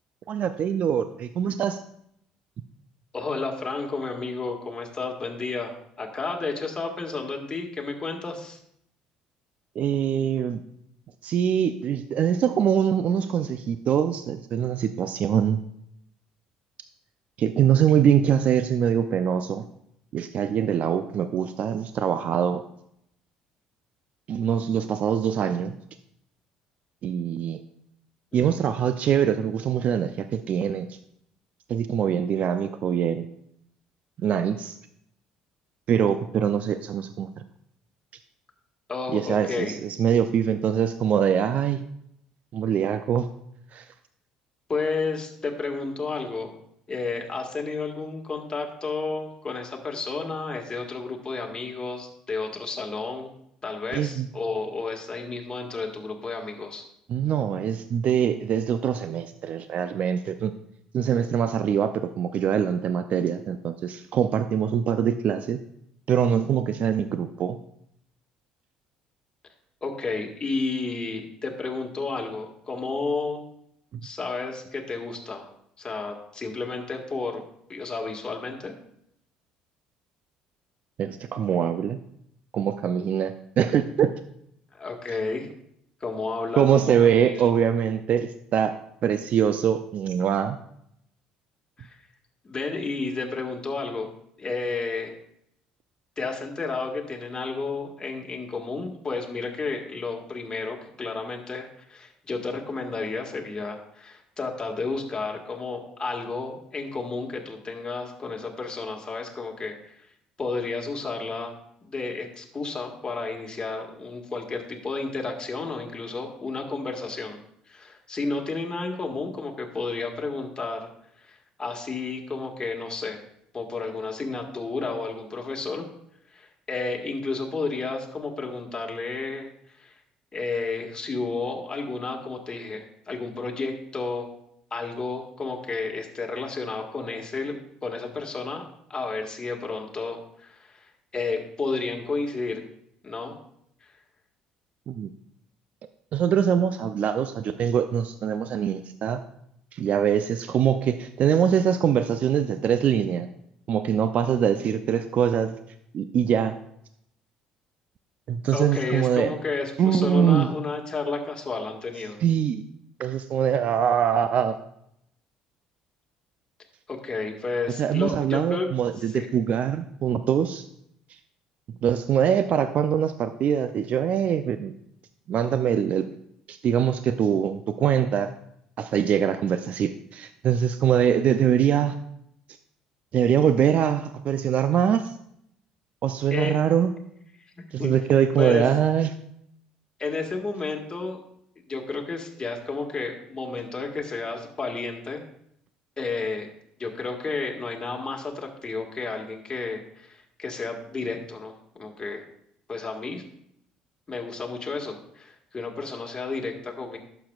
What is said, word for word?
Hola Taylor, Eh, ¿cómo estás? Hola Franco, mi amigo, ¿cómo estás? Buen día. Acá, de hecho, estaba pensando en ti. ¿Qué me cuentas? Eh, sí, esto como un- unos consejitos, estoy en una situación que, que no sé muy bien qué hacer, soy medio penoso. Y es que alguien de la U que me gusta, hemos trabajado unos, los pasados dos años y, y hemos trabajado chévere, o sea, me gusta mucho la energía que tiene, así como bien dinámico, bien nice, pero, pero no sé, o sea, no sé cómo hacer. Y Oh, esa ok. es, es, es medio fif, entonces como de, ay, ¿cómo le hago? Pues te pregunto algo. Eh, ¿has tenido algún contacto con esa persona? ¿Es de otro grupo de amigos, de otro salón, tal Es, vez? ¿O, o es ahí mismo dentro de tu grupo de amigos? no, es de, desde otro semestre realmente. Es un es un semestre más arriba, pero como que yo adelanté materias, entonces compartimos un par de clases, pero no es como que sea de mi grupo. Ok, y te pregunto algo. ¿Cómo sabes que te gusta? O sea, simplemente por, o sea, visualmente. Este, cómo habla, cómo camina, Ok, cómo habla, cómo cómo se ve, camina. obviamente está precioso. ¡Mua! Ven y te pregunto algo. eh, ¿te has enterado que tienen algo en, en común? Pues mira que lo primero que claramente yo te recomendaría sería tratar de buscar como algo en común que tú tengas con esa persona, ¿sabes? Como que podrías usarla de excusa para iniciar un, cualquier tipo de interacción o incluso una conversación. Si no tienen nada en común, como que podría preguntar así como que, no sé, o por alguna asignatura o algún profesor. Eh, incluso podrías como preguntarle eh, si hubo alguna, como te dije, algún proyecto, algo como que esté relacionado con ese, con esa persona, a ver si de pronto eh, podrían coincidir, ¿no? Nosotros hemos hablado, o sea, yo tengo, nos tenemos en Insta y a veces como que tenemos esas conversaciones de tres líneas, como que no pasas de decir tres cosas y, y ya. Entonces Ok, es como es como de, que es pues, solo una, mm, una charla casual han tenido. sí, entonces es como de, ah. Ok, O pues sea, hemos lo, yo hablado creo, como de, de sí. jugar juntos, entonces como, eh, ¿para cuándo unas partidas? Y yo, eh, mándame el, el- digamos que tu, tu cuenta, hasta ahí llega la conversación. Entonces como de, de- debería... ¿Debería volver a, a presionar más? ¿O suena Eh, raro? Entonces me quedo ahí como de, pues ay, en ese momento, yo creo que es- ya es como que momento de que seas valiente. Eh, yo creo que no hay nada más atractivo que alguien que, que sea directo, ¿no? Como que, pues a mí me gusta mucho eso, que una persona sea directa conmigo.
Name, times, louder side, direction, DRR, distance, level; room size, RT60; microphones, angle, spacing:
voice 1, 0.3-1.8 9.8-10.6 11.2-15.6 17.4-19.6 20.1-22.6 24.3-25.7 27.0-27.6 28.3-30.9 31.7-33.3 34.2-34.8 35.9-37.3 39.1-41.8 42.5-43.3 43.7-43.8 53.9-54.3 57.1-60.5 60.9-65.6 66.1-67.6 73.9-74.0 81.0-82.0 82.5-84.2 85.1-85.2 86.6-88.7 89.0-90.6 144.9-145.1 146.1-149.2 149.7-153.3 153.7-155.5 155.9-156.5 158.3-159.3 159.8-160.5 162.2-162.6 163.0-164.6 167.8-170.6 171.8-174.7 175.3-176.1 176.5-178.3 178.8-182.0 183.1-185.1 186.0-186.9 187.7-189.1, right 8 dB, 55° right, 10 dB, 0.4 m, -23 dB
voice 2, 3.1-8.6 28.3-28.6 38.9-39.8 44.7-46.5 46.9-53.3 53.6-56.8 69.8-73.4 74.0-75.5 75.8-77.4 77.7-78.8 84.8-85.5 86.0-86.9 87.2-87.5 91.8-92.0 92.4-94.1 94.4-95.1 96.2-110.0 110.4-111.5 111.8-117.4 117.7-120.9 121.2-123.2 123.5-125.9 126.3-129.5 129.8-129.9 130.3-134.3 134.7-137.6 137.8-138.6 138.9-140.9 141.1-142.6 143.0-143.3 158.5-162.2 166.9-168.7 169.1-169.3 186.3-186.6 187.6-187.9 188.4-188.6 190.0-191.2 191.6-195.2 196.0-196.5 196.8-202.2 202.7-203.2 204.1-207.0, left 3 dB, 30° left, 1 dB, 1.7 m, -31 dB
11.5 x 6.9 x 2.4 m, 0.73 s
supercardioid pair, 70°, 3 cm